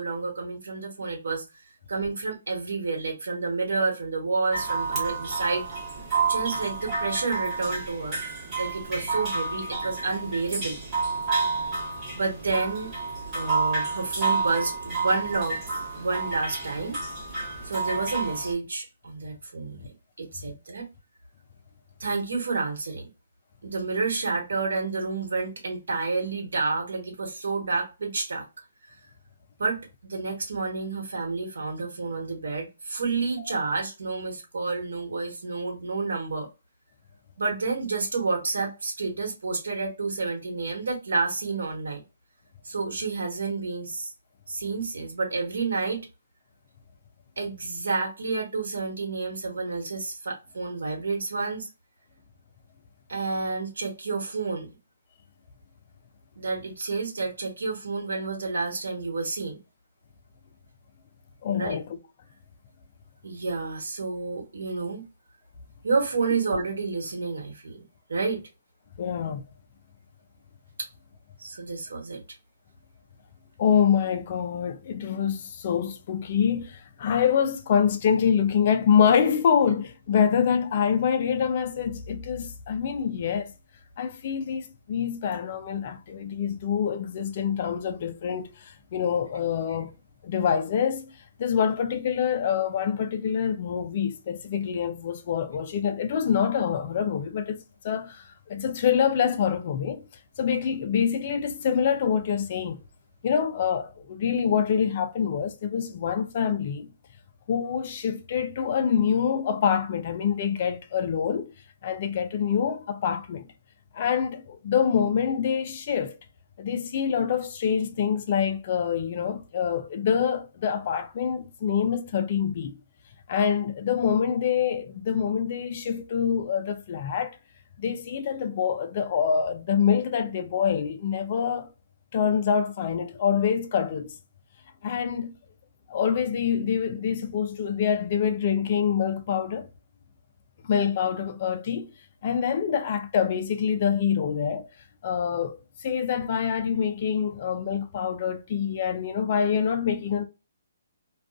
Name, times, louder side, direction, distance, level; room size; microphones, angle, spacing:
voice 1, 0.0-1.4 1.9-5.7 6.3-8.2 8.6-10.8 12.1-12.9 13.3-17.0 17.6-19.9 20.2-20.9 22.0-23.1 23.6-28.4 29.6-36.5 37.4-42.0 42.6-44.1 44.5-46.1 47.4-51.7 53.1-54.7 56.4-59.6 61.6-61.8 63.2-65.0 65.8-67.8 68.1-68.4 70.8-70.9 71.4-72.2, right 4 dB, 85° right, 1.2 m, -29 dB
sound 1, 4.5-18.5, right 4 dB, 15° right, 1.1 m, -30 dB
voice 2, 61.4-62.0 69.0-69.4 73.6-83.5 84.0-89.9 90.2-91.1 91.4-97.6 97.8-98.2 98.5-100.0 100.4-102.8 103.2-106.9 107.5-111.5 111.8-113.5 113.9-116.2 116.6-122.8 123.3-127.3 127.8-131.7 132.1-134.2 134.8-135.3 135.9-139.7 140.6-141.9 142.2-144.7 145.0-150.2, left 7 dB, 35° left, 0.4 m, -25 dB
2.4 x 2.3 x 2.4 m
hypercardioid pair, 165°, 0 cm